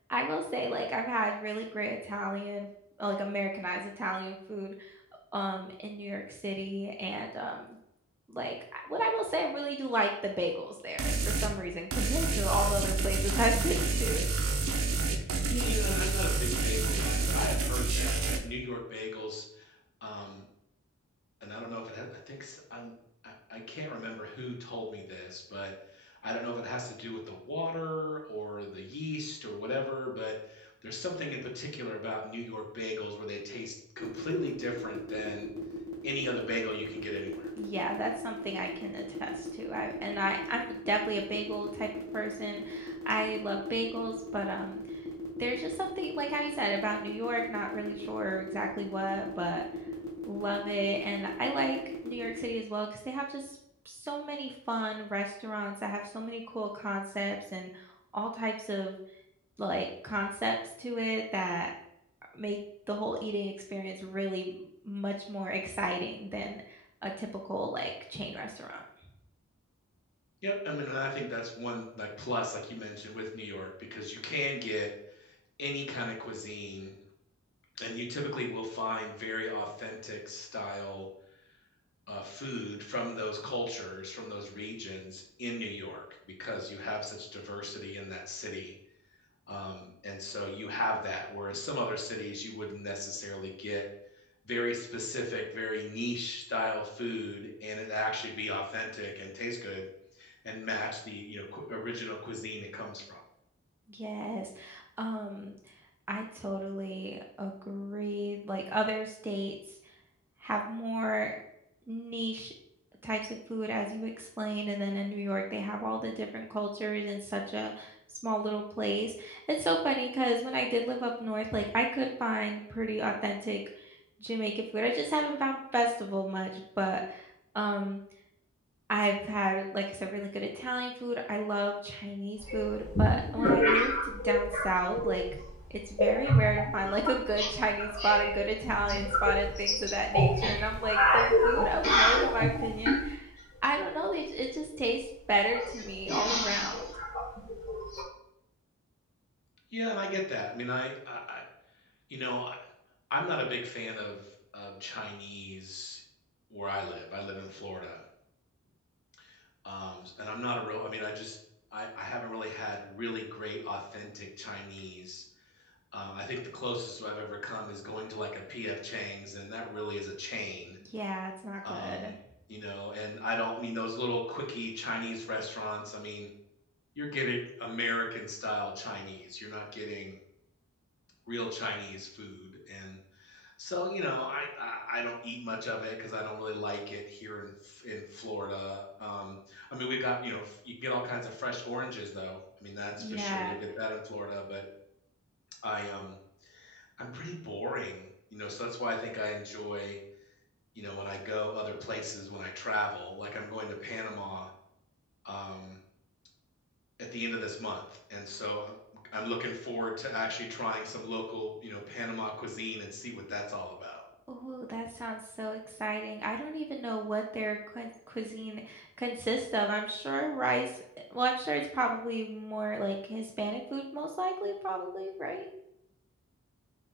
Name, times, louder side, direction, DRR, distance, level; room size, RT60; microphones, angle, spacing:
voice 1, 0.1-2.7 3.0-5.0 5.3-7.8 8.3-14.4 37.6-45.1 45.4-49.9 50.3-51.8 52.0-53.6 53.9-59.0 59.6-61.7 62.3-62.6 62.9-68.8 103.9-105.5 106.1-109.6 110.4-111.4 111.9-112.5 113.0-118.0 118.2-128.0 128.9-135.3 135.7-143.3 143.6-146.9 170.9-172.2 193.0-193.6 214.3-220.8 221.1-225.5, right 1 dB, 10° right, 1 dB, 0.3 m, -33 dB
sound 1, 11.0-11.5 11.9-18.4, right 3 dB, 80° right, 0.6 m, -29 dB
voice 2, 15.5-19.7 20.0-20.4 21.4-22.9 23.2-35.5 36.0-37.5 70.4-76.9 77.8-81.1 82.1-88.7 89.5-93.8 94.4-99.9 100.2-103.2 149.7-151.4 152.1-152.6 153.1-156.0 156.5-158.0 159.2-159.4 159.6-161.4 161.7-165.2 165.9-170.8 171.6-172.2 172.5-176.3 177.0-180.2 181.3-194.7 195.6-196.2 196.5-200.0 200.8-204.5 205.2-205.8 207.0-214.0, left 1 dB, 55° left, 1 dB, 0.8 m, -37 dB
sound 2, 34.0-52.4, left 3 dB, 15° left, 0.8 m, -38 dB
sound 3, 132.5-134.7 134.9-135.4 136.0-137.5 137.8-143.1 144.7-144.8 145.0-145.1 145.5-148.0, equal, 35° left, 1.1 m, -27 dB
3.8 x 2.3 x 3.9 m, 0.76 s
head